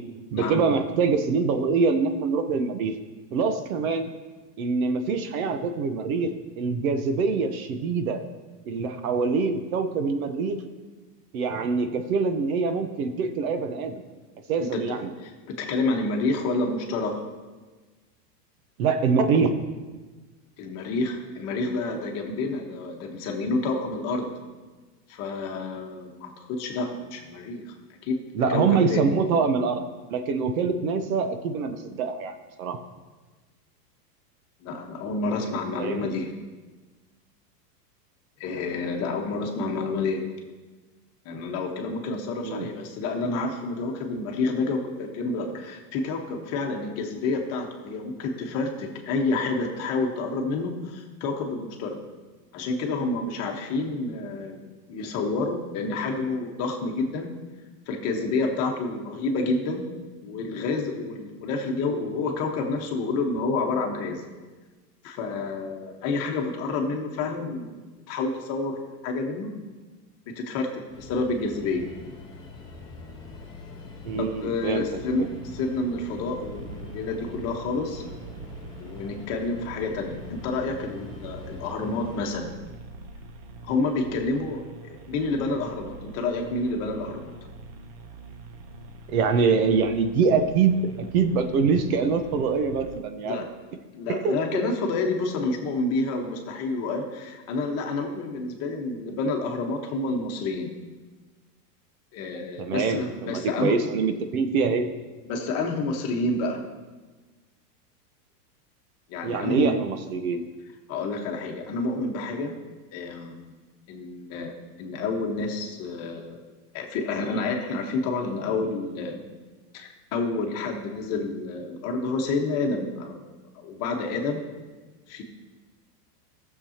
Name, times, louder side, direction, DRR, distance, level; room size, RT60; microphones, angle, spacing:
voice 1, 0.3-2.9 3.3-4.1 4.6-6.3 6.6-8.2 8.7-10.6 11.3-14.0 14.5-15.1 18.8-19.6 28.3-29.8 30.1-32.3 32.6-32.8 35.8-36.1 42.4-42.7 74.0-74.8 75.2-75.3 89.1-93.4 94.1-94.6 102.6-104.9 109.2-110.4, right 5 dB, 60° right, 8 dB, 1.0 m, -24 dB
voice 2, 15.2-17.2 20.6-24.3 25.1-27.7 28.0-28.2 28.5-29.1 34.6-36.3 38.4-40.2 41.2-52.0 52.5-54.6 54.9-57.3 57.9-59.9 60.2-64.2 65.0-67.8 68.1-68.8 69.0-69.5 70.3-71.9 74.2-75.2 75.5-78.0 78.8-82.5 83.6-87.3 93.2-93.5 93.9-100.7 102.1-103.7 105.3-106.6 109.1-109.7 110.9-112.5 112.9-113.5 113.9-114.5 114.8-116.4 116.7-119.2 119.7-123.2 123.5-124.4 125.1-125.2, left 3 dB, 30° left, 2 dB, 1.3 m, -29 dB
sound 1, 70.9-82.3, left 2 dB, 10° left, 1.0 m, -43 dB
sound 2, 75.0-93.0, right 3 dB, 40° right, 0.7 m, -45 dB
15.0 x 7.0 x 2.9 m, 1.3 s
supercardioid pair, 145°, 49 cm